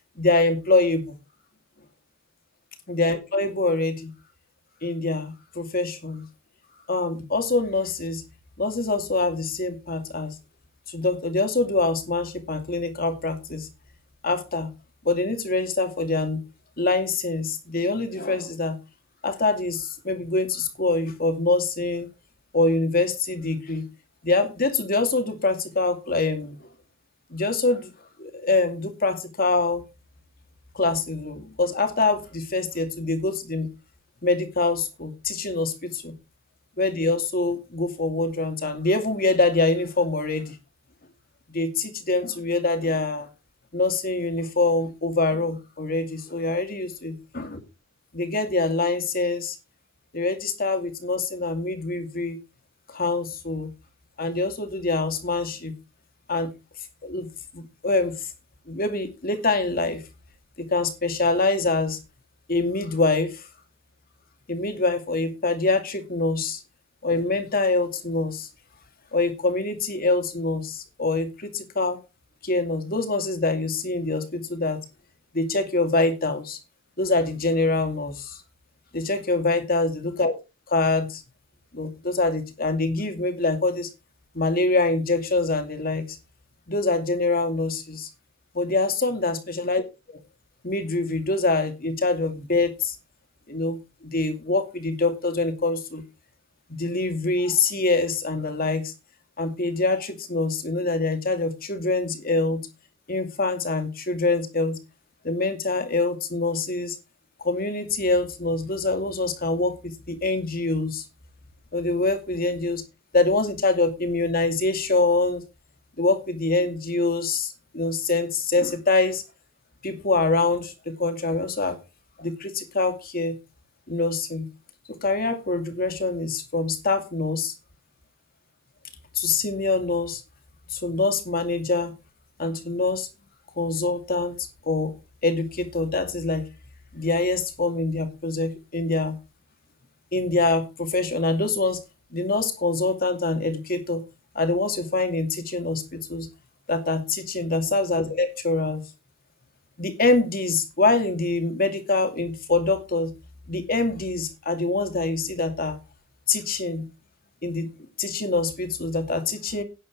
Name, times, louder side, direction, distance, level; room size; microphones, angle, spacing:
voice 1, 0.2-1.1 2.9-4.1 4.8-6.3 6.9-8.2 8.6-10.4 10.9-13.7 14.2-14.7 15.0-16.4 16.8-18.8 19.2-22.1 22.5-23.9 24.2-26.7 27.3-27.9 28.2-29.8 30.7-33.7 34.2-36.2 36.8-40.6 41.5-43.3 43.7-47.5 48.1-49.6 50.1-52.4 52.9-53.7 54.2-55.7 56.3-56.5 57.0-58.3 58.7-60.0 60.6-62.0 62.5-63.5 64.5-66.6 67.0-68.5 69.1-72.0 72.4-74.8 75.3-76.6 77.0-78.4 78.9-79.9 80.2-80.3 80.7-81.2 81.7-83.9 84.3-86.1 86.7-88.1 88.5-89.4 89.6-89.8 90.1-90.2 90.6-93.0 93.5-96.0 96.7-98.9 99.4-102.7 103.1-104.8 105.2-107.0 107.4-111.0 111.7-112.8 113.1-115.4 116.0-119.2 119.8-121.8 122.2-123.4 123.9-124.5 124.9-127.5 129.1-130.2 130.7-131.9 132.4-133.1 133.6-134.3 134.7-134.9 135.2-136.4 136.9-139.2 140.1-141.8 142.1-144.0 144.3-146.3 146.7-148.8 149.8-153.1 153.5-155.8 156.3-156.9 157.4-157.7 158.0-159.6, left 3 dB, 45° left, 2.5 m, -24 dB
11.5 x 9.5 x 4.7 m
head